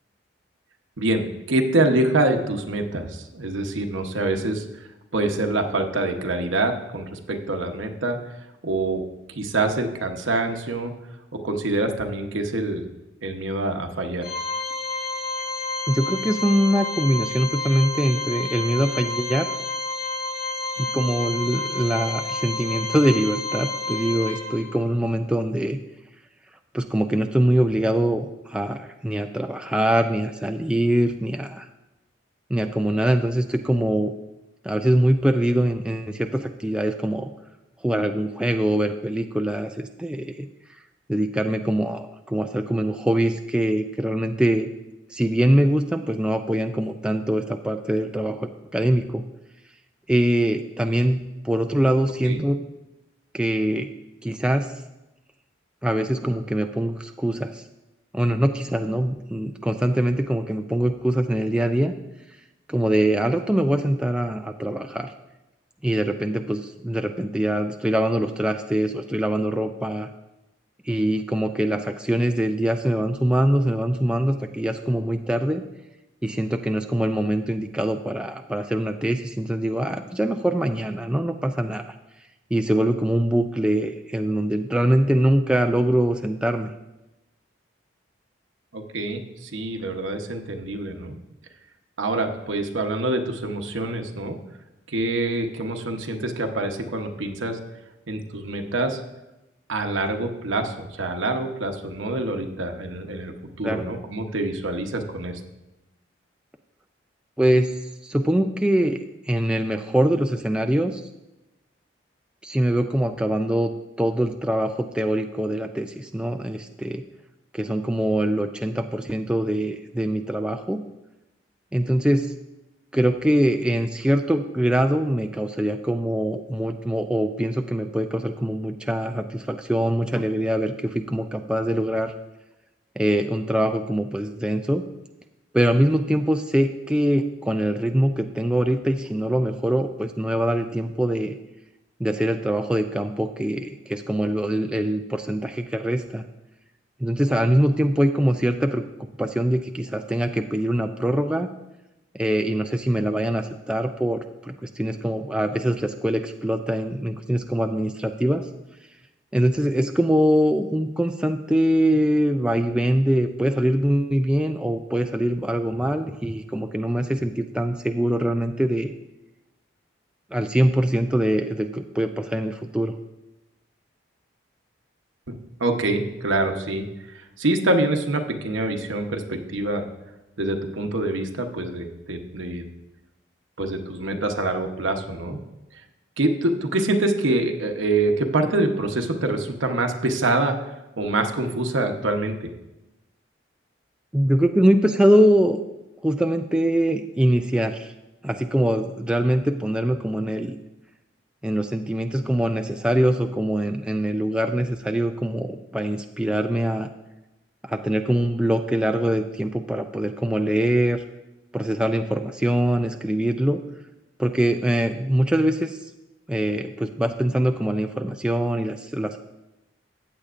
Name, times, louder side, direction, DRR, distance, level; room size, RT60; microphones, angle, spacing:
voice 1, 1.0-4.7 5.1-8.2 8.6-9.0 9.3-11.0 11.3-12.8 13.2-14.3 52.2-52.4 88.7-91.2 92.0-94.4 94.9-97.6 98.1-99.0 99.7-105.4 175.3-176.9 177.1-179.9 180.4-182.6 183.6-185.4 186.2-190.6 191.0-192.5, right 2 dB, 85° right, 5 dB, 1.0 m, -25 dB
Organ, 14.2-24.9, left 3 dB, 65° left, 3.6 m, -30 dB
voice 2, 15.9-19.5 20.8-25.8 26.7-31.7 32.5-34.1 34.6-37.3 37.8-40.5 41.1-44.7 45.1-49.2 50.1-52.6 53.3-53.9 54.2-54.7 55.8-57.6 58.1-61.9 62.7-65.1 65.8-70.1 70.8-75.6 76.2-81.8 82.5-86.7 103.6-103.8 107.4-109.0 109.3-111.0 112.4-113.7 114.0-117.0 117.5-120.8 121.7-122.3 122.9-132.1 133.0-134.8 135.5-141.4 142.0-146.2 147.0-151.5 152.1-158.5 159.3-168.9 170.3-172.9 194.1-195.6 196.0-197.9 198.2-200.6 201.4-206.9 207.6-211.0 211.5-213.6 214.2-215.8 216.3-219.2, right 1 dB, 5° right, 6 dB, 0.3 m, -23 dB
15.0 x 8.5 x 2.5 m, 0.96 s
head